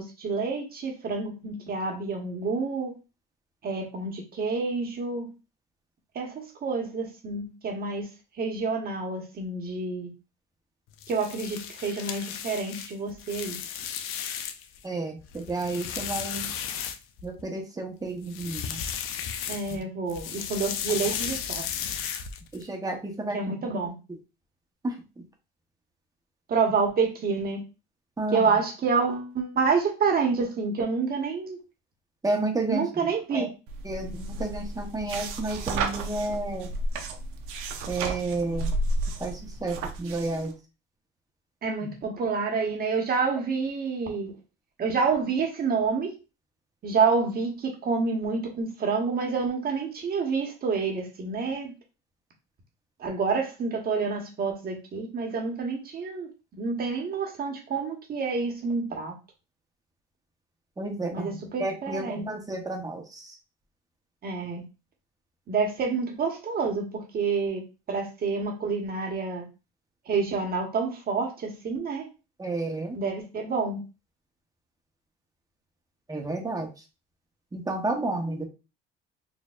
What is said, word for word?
doce de leite, frango com quiabo e angu, é, pão de queijo, essas coisas assim, que é mais regional, assim, de que eu acredito que seja mais diferente de você aí. É, pegar aí você vai me oferecer um queijo de milho. É, vou. E com doce de leite de soja. Se chegar aqui, você vai. É muito bom. Provar o pequi, né? Ah. Que eu acho que é o mais diferente, assim, que eu nunca nem. É, muita gente. Nunca nem vi. É, muita gente não conhece, mas ele é. é faz sucesso aqui em Goiás. É muito popular aí, né? Eu já ouvi. Eu já ouvi esse nome. Já ouvi que come muito com frango, mas eu nunca nem tinha visto ele, assim, né? Agora sim que eu tô olhando as fotos aqui, mas eu nunca nem tinha, não tenho nem noção de como que é isso num prato. Pois é, mas é super é diferente. Eu vou fazer para nós. É, deve ser muito gostoso, porque para ser uma culinária regional tão forte assim, né? É. Deve ser bom. É verdade. Então tá bom, amiga.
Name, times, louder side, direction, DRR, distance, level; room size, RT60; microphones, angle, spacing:
voice 1, 0.0-2.9 3.6-5.3 6.1-8.1 8.4-10.1 11.1-13.6 19.5-21.6 23.3-23.9 26.5-27.6 28.3-31.6 32.7-33.4 41.6-44.3 44.8-46.1 46.8-51.7 53.0-59.1 61.1-62.3 64.2-64.6 65.5-67.6 67.9-69.4 70.1-72.1 72.9-73.8, right 4 dB, 45° right, 1 dB, 1.3 m, -28 dB
sound 1, 10.9-14.8 15.2-17.4 18.2-19.8 20.1-22.6, left 9 dB, 80° left, 0.5 m, -34 dB
voice 2, 14.8-16.5 17.2-18.8 19.7-19.8 21.0-21.1 22.5-23.4 24.8-25.2 28.2-28.5 32.2-33.1 33.3-33.5 33.8-36.7 37.9-38.7 39.2-40.5 41.8-41.9 60.8-63.3 72.4-73.0 76.1-76.7 77.5-78.4, right 2 dB, 15° right, 2 dB, 1.0 m, -31 dB
sound 2, 33.7-40.5, right 2 dB, 80° right, 0.7 m, -32 dB
4.4 x 2.6 x 2.4 m, 0.30 s
supercardioid pair, 95°, 21 cm